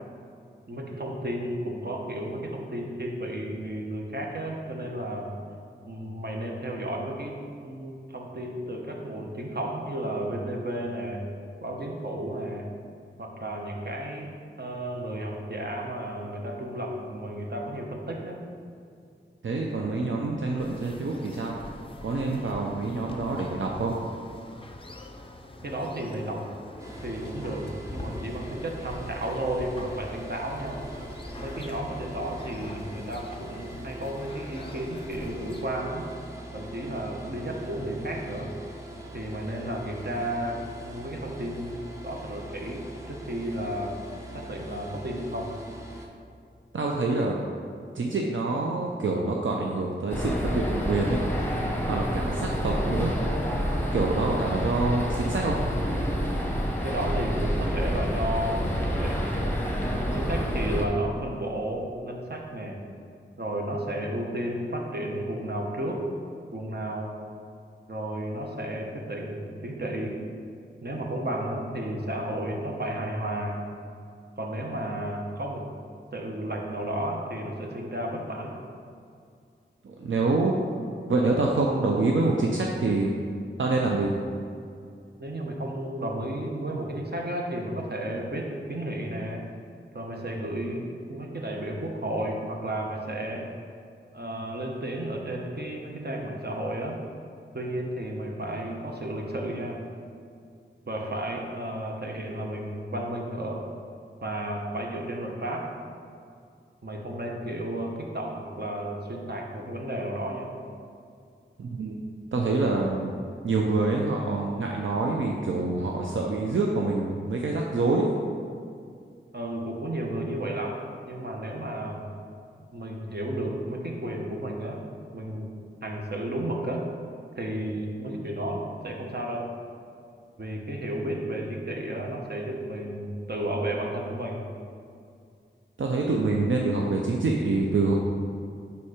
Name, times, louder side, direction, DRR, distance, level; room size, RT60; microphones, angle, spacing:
voice 1, 0.7-5.3 5.9-7.3 7.6-11.2 11.6-12.7 13.2-14.3 14.6-18.4 25.6-26.4 27.0-30.8 31.4-36.0 36.5-38.5 39.1-41.8 42.0-42.8 43.1-44.1 44.3-45.6 56.8-59.5 60.1-62.8 63.4-66.0 66.5-67.1 67.9-70.2 70.8-73.7 74.4-75.6 76.1-78.5 85.2-89.4 89.9-93.5 94.1-96.9 97.5-99.8 100.9-103.6 104.2-105.7 106.8-110.5 119.3-120.8 121.1-122.1 122.7-124.8 125.1-125.5 125.8-126.8 127.3-129.5 130.4-134.4, right 1 dB, 55° right, 0 dB, 1.0 m, -33 dB
voice 2, 19.4-21.5 22.0-23.9 46.7-47.5 47.9-51.2 51.9-53.1 53.9-55.6 79.8-80.5 81.1-83.1 83.6-84.2 111.6-112.0 112.3-113.1 113.4-118.1 135.8-137.9, right 3 dB, 80° right, -1 dB, 0.5 m, -26 dB
sound 1, 20.6-35.7, left 2 dB, 25° left, 0.5 m, -44 dB
sound 2, 26.8-46.1, right 1 dB, 15° right, 0.8 m, -42 dB
sound 3, 50.1-60.9, equal, 10° left, 1.1 m, -28 dB
5.5 x 4.3 x 4.9 m, 2.3 s
wide cardioid pair, 50°, 20 cm